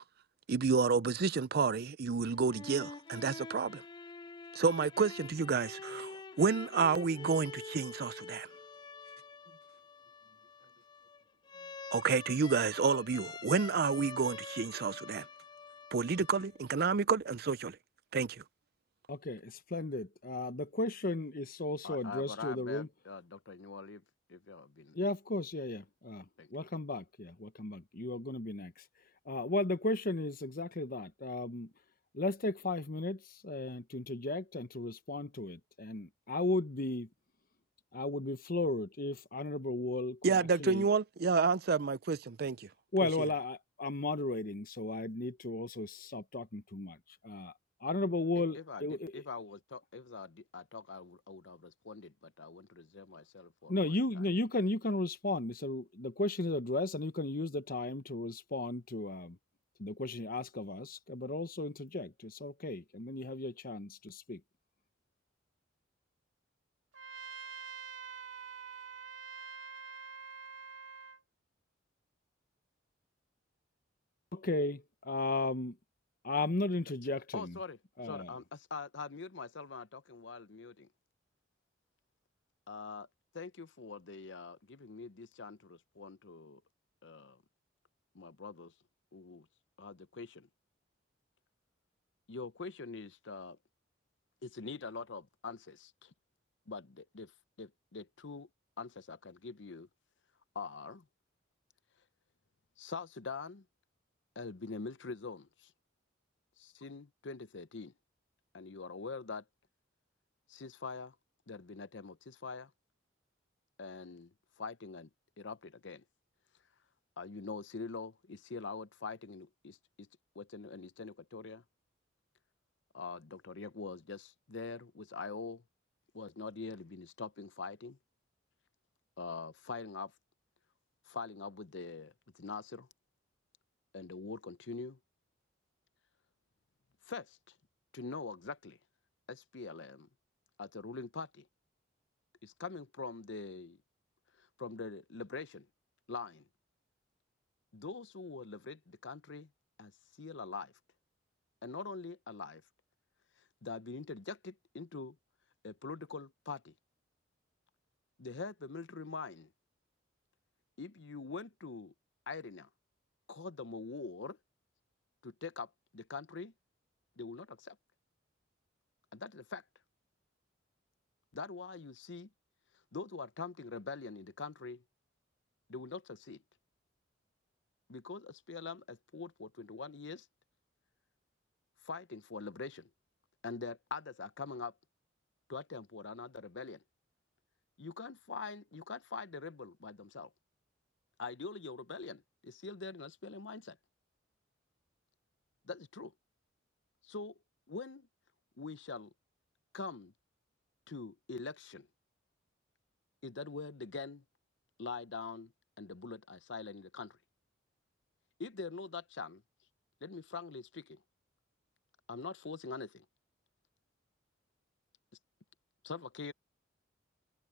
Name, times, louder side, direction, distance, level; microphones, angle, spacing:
voice 1, 0.5-3.8 4.5-8.5 11.9-15.3 15.9-17.8 18.1-18.4 40.2-42.7 43.2-43.3, right 5 dB, 55° right, 0.5 m, -30 dB
sound 1, 2.3-16.9, left 4 dB, 25° left, 0.3 m, -47 dB
voice 2, 19.1-22.9 24.9-28.8 29.3-31.7 32.1-37.1 37.9-40.9 42.9-47.0 47.2-47.5 47.8-49.2 53.7-59.4 59.8-64.4 74.3-75.8 76.2-77.6 78.0-78.3, left 2 dB, 50° left, 1.1 m, -35 dB
voice 3, 21.8-24.0 24.3-25.0 26.4-26.5 48.4-54.2 77.3-80.9 82.7-83.1 83.3-86.6 87.0-87.4 88.1-88.7 89.1-89.5 89.8-90.5 92.3-93.6 94.4-96.1 96.7-97.3 97.6-98.5 98.8-99.9 100.5-101.1 102.8-103.6 104.4-105.7 106.6-107.9 108.5-109.4 110.5-111.2 111.5-112.7 113.8-114.3 114.6-115.1 115.4-116.0 117.2-120.1 120.4-121.6 122.9-125.6 126.1-128.0 129.2-130.1 131.1-132.9 133.9-135.0 137.0-137.5 137.9-138.8 139.3-140.1 140.6-141.5 142.4-143.8 144.4-145.7 146.1-146.4 147.7-149.5 149.8-149.9 150.2-150.7 151.6-152.6 153.6-155.2 155.6-156.7 158.2-159.5 160.8-161.9 162.3-162.7 163.3-164.4 165.2-166.5 167.2-167.8 169.1-169.6 171.3-172.3 172.9-174.8 175.7-176.4 177.9-180.3 181.8-182.9 183.4-184.7 185.5-186.8 187.8-190.3 191.2-193.8 195.7-196.1 197.0-197.4 197.7-198.1 198.6-199.1 199.7-200.1 200.9-201.9 203.2-204.2 204.8-205.5 205.8-207.2 208.4-209.4 210.0-211.0 212.1-213.0 215.8-216.3, left 4 dB, 70° left, 0.7 m, -44 dB
Trumpet, 66.9-71.2, right 6 dB, 70° right, 2.6 m, -46 dB
head